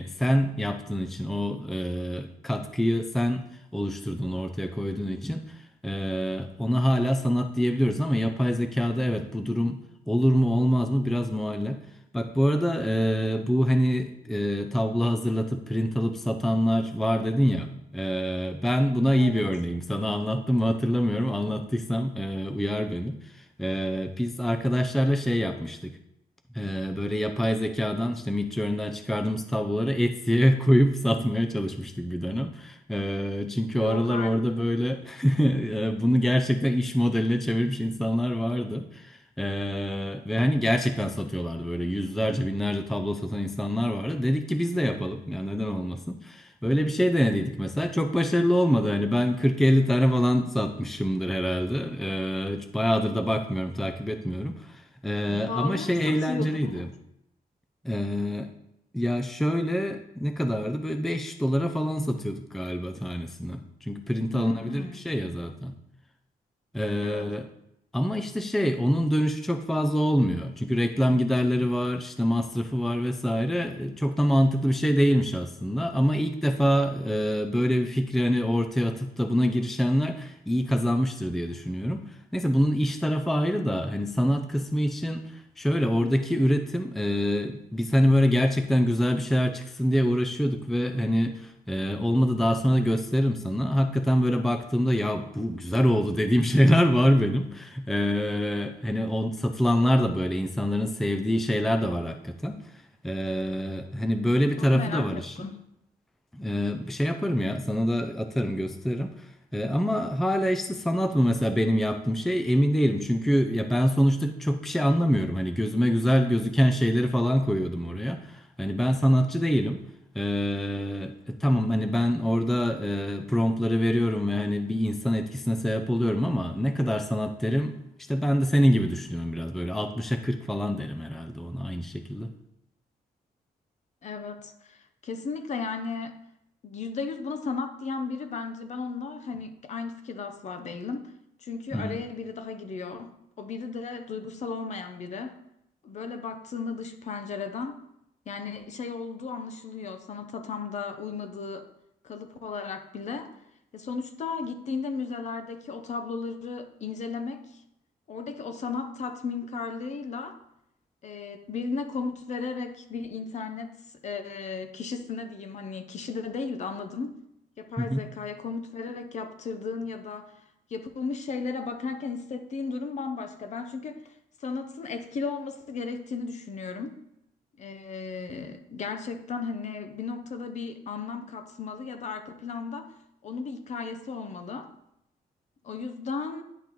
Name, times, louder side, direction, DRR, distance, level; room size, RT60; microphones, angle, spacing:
voice 1, 0.0-11.8 12.1-26.0 26.5-56.9 57.8-58.5 58.9-65.8 66.7-67.5 67.9-105.5 106.3-119.8 120.1-127.8 128.1-132.3 141.7-142.0 167.8-168.0, equal, ahead, 6 dB, 0.4 m, -25 dB
voice 2, 19.1-19.5 33.7-34.3 55.5-56.8 64.3-65.0 67.0-67.3 104.6-105.6 134.0-136.2 136.6-141.1 141.4-145.4 145.8-147.8 148.3-151.7 152.0-153.3 153.7-157.6 158.1-160.4 161.0-163.8 164.0-167.2 167.6-170.3 170.7-174.0 174.4-176.9 177.6-182.9 183.2-184.7 185.6-186.4, left 5 dB, 45° left, 8 dB, 0.7 m, -35 dB
10.0 x 5.8 x 3.0 m, 0.81 s
cardioid pair, 145°, 16 cm